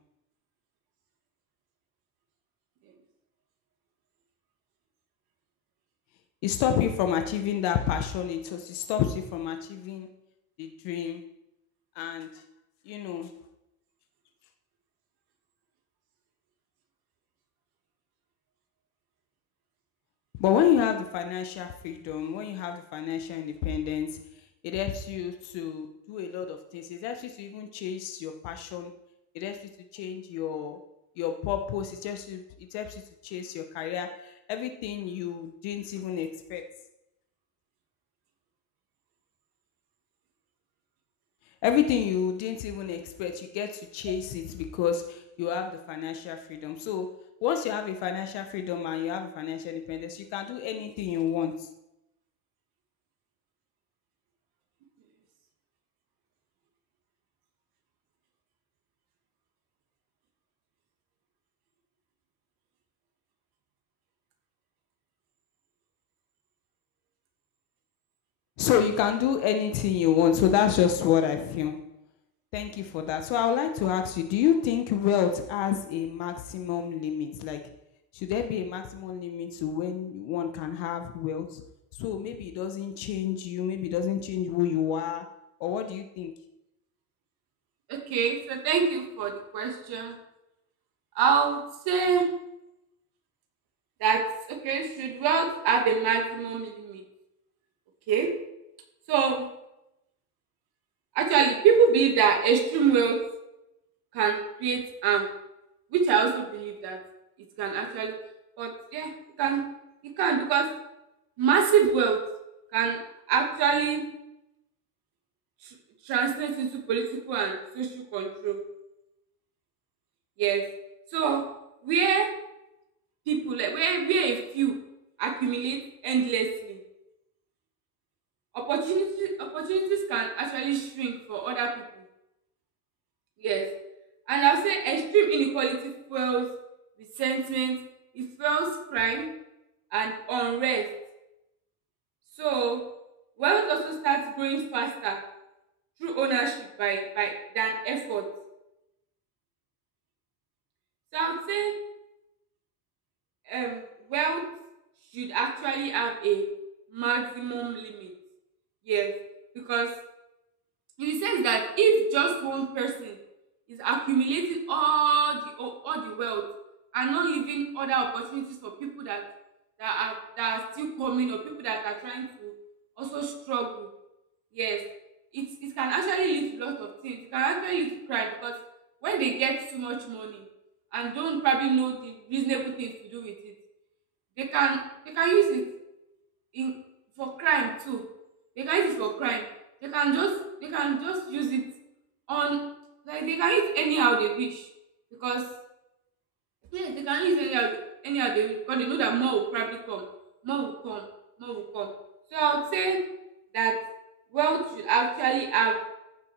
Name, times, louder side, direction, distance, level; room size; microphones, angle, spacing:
voice 1, 6.4-10.1 10.6-11.3 11.9-12.4 12.9-13.3 20.4-24.2 24.6-28.9 29.3-30.8 31.2-32.4 32.7-36.7 41.6-51.7 68.6-71.9 72.5-77.7 78.1-81.6 82.0-85.3 85.6-86.3, left 9 dB, 75° left, 1.2 m, -29 dB
voice 2, 87.9-90.2 91.2-91.6 91.9-92.3 94.0-94.2 94.5-97.0 98.1-98.3 99.1-99.4 101.1-103.2 104.1-105.3 105.9-107.0 107.6-108.1 108.6-109.1 109.4-109.6 110.2-110.7 111.4-112.2 112.7-113.0 113.3-114.0 115.6-115.7 116.0-118.6 120.4-120.6 121.1-121.4 121.8-122.3 123.3-124.7 125.2-126.8 128.5-131.7 133.4-133.7 134.3-136.5 137.2-137.8 138.2-139.3 139.9-140.8 142.4-142.8 143.4-145.2 146.0-148.2 151.1-151.7 153.5-153.8 154.1-154.4 155.1-156.4 156.9-158.1 158.9-159.1 159.7-159.9 161.0-163.2 163.7-166.4 166.9-169.2 169.8-172.5 173.0-173.9 174.6-174.8 175.3-178.5 179.0-180.4 180.9-183.3 184.4-184.8 185.1-185.6 186.5-186.7 187.2-188.0 188.6-189.4 189.8-190.3 190.6-191.7 192.3-192.6 193.1-194.7 195.2-195.4 196.7-197.8 198.0-200.0 200.4-201.0 201.4-201.9 202.3-203.0 203.5-203.7 204.3-205.8, right 6 dB, 60° right, 2.4 m, -26 dB
14.5 x 7.1 x 4.7 m
cardioid pair, 125°, 42 cm